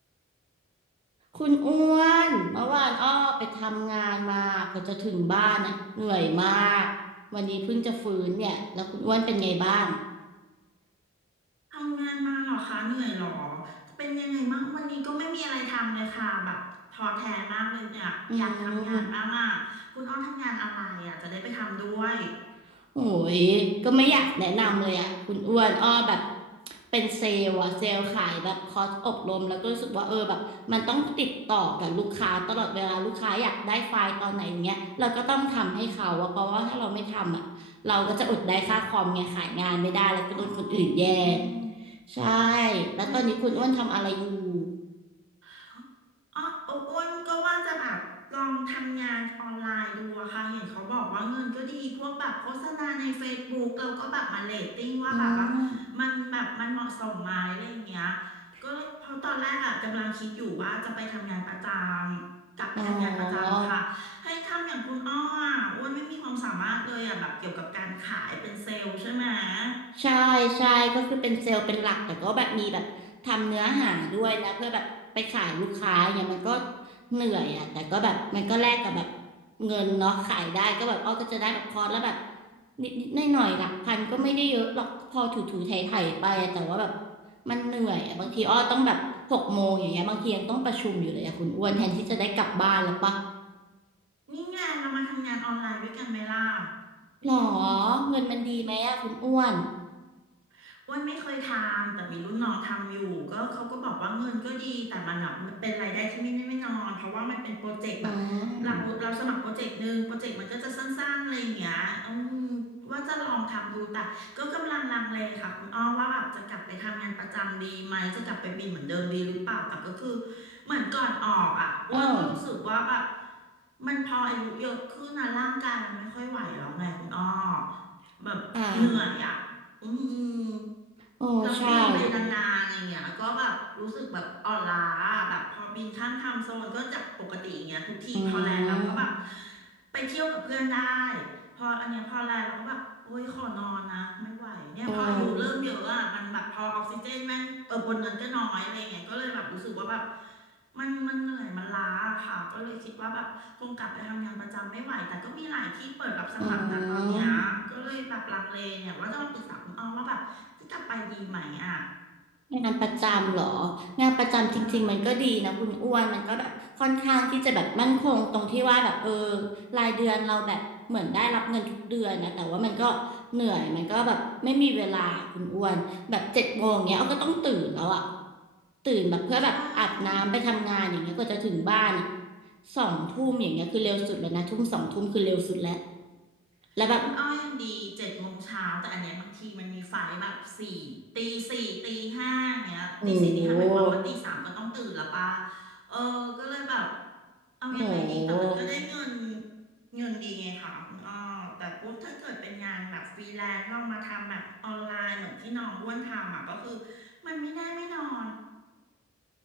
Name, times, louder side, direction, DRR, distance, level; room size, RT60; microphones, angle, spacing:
voice 1, 1.3-6.9 7.3-10.0 18.3-19.1 23.0-26.2 26.9-41.5 42.1-44.7 55.1-55.8 62.8-63.7 70.0-72.8 73.2-74.8 75.2-76.6 77.1-79.0 79.6-82.1 82.8-84.9 85.1-86.9 87.5-89.0 89.3-93.2 97.2-99.6 108.0-108.8 121.9-122.3 128.5-128.9 131.2-132.1 138.1-139.0 144.9-145.5 156.4-157.5 162.5-166.5 166.8-169.5 169.7-170.6 170.9-178.0 178.8-182.0 182.7-185.8 186.8-187.0 193.0-193.9 197.8-198.6, right 3 dB, 25° right, 4 dB, 0.3 m, -26 dB
voice 2, 11.7-16.6 16.9-22.3 26.1-26.2 40.3-41.7 43.0-43.2 43.5-43.7 45.4-45.8 46.3-48.0 48.3-62.2 62.6-69.8 88.2-88.3 94.3-96.7 97.2-97.8 100.5-123.3 123.8-127.8 128.2-128.4 128.7-129.4 129.8-130.7 131.4-141.3 141.6-150.5 150.7-161.9 162.6-163.2 164.6-164.9 179.4-180.2 187.0-196.9 197.6-199.4 199.9-208.3, right 2 dB, 75° right, 1 dB, 0.7 m, -32 dB
4.1 x 3.5 x 3.0 m, 1.1 s
head